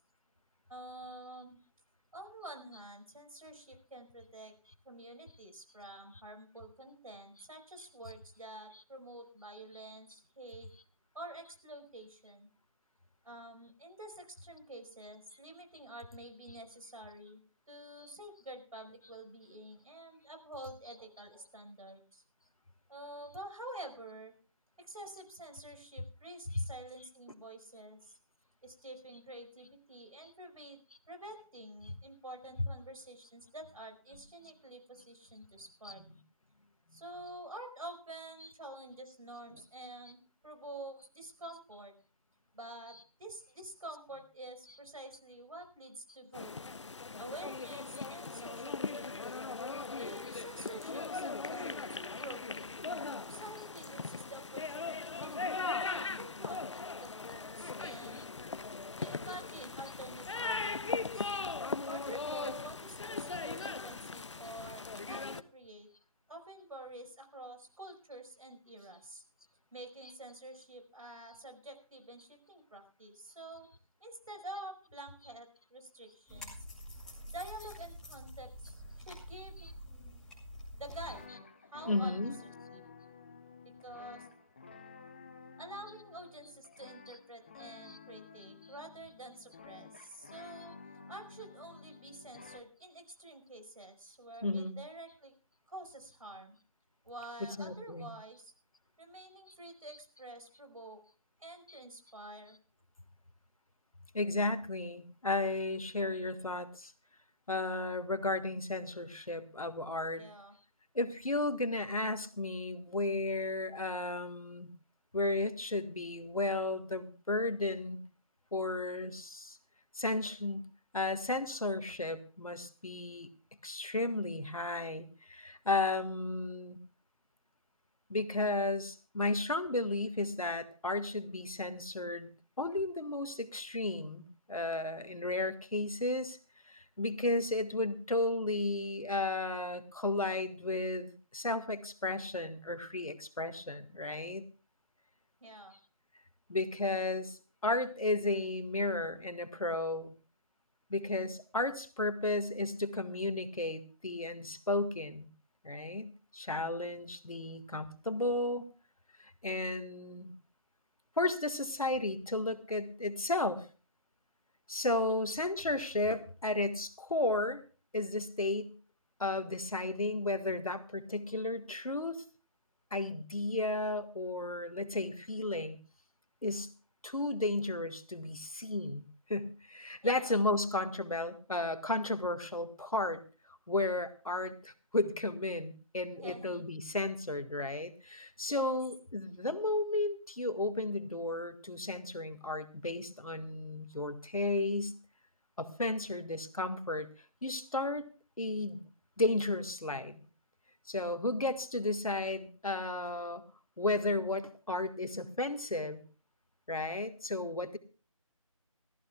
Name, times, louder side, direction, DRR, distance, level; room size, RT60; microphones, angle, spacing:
voice 1, 0.7-1.6 2.1-4.5 4.8-10.7 11.1-12.5 13.2-17.4 17.7-22.2 22.9-24.3 24.8-28.2 28.6-30.8 31.1-36.0 36.9-40.2 40.4-41.9 42.5-46.6 47.2-49.4 49.9-52.8 53.2-58.2 59.0-61.3 61.9-65.9 66.3-69.2 69.7-73.7 74.0-76.5 77.3-79.8 80.8-81.3 81.6-82.1 82.4-82.9 83.8-84.3 85.6-90.7 91.1-95.3 95.7-96.6 97.0-98.5 99.0-101.0 101.4-102.6 110.2-110.5 145.4-145.7 180.0-180.6 186.2-186.6 188.5-188.8, right 1 dB, 80° right, 6 dB, 5.1 m, -48 dB
entrenamiento futbol bajo lluvia, 46.3-65.4, left 4 dB, 55° left, 0.7 m, -39 dB
sound 1, 76.3-81.3, equal, 5° left, 2.2 m, -47 dB
sound 2, 81.0-92.6, left 5 dB, 20° left, 0.7 m, -53 dB
voice 2, 81.9-82.3 87.9-88.0 94.4-94.8 97.4-98.1 104.1-106.9 107.5-110.3 111.0-114.7 115.1-118.0 118.5-119.6 120.0-120.6 120.9-123.3 123.6-126.8 128.1-132.3 132.6-136.4 136.7-144.4 146.5-150.1 150.9-155.3 155.6-158.6 159.2-160.3 161.2-163.7 164.7-167.6 167.9-168.7 169.2-172.2 172.9-175.8 176.4-176.7 177.0-179.0 179.3-183.2 183.7-194.9 195.6-197.1 197.4-198.1 198.4-198.8 199.2-200.2 200.9-203.4 203.8-206.0 206.7-207.8, left 2 dB, 90° left, 9 dB, 1.8 m, -33 dB
26.0 x 14.5 x 2.3 m, 0.36 s
figure-of-eight pair, 165°, 18 cm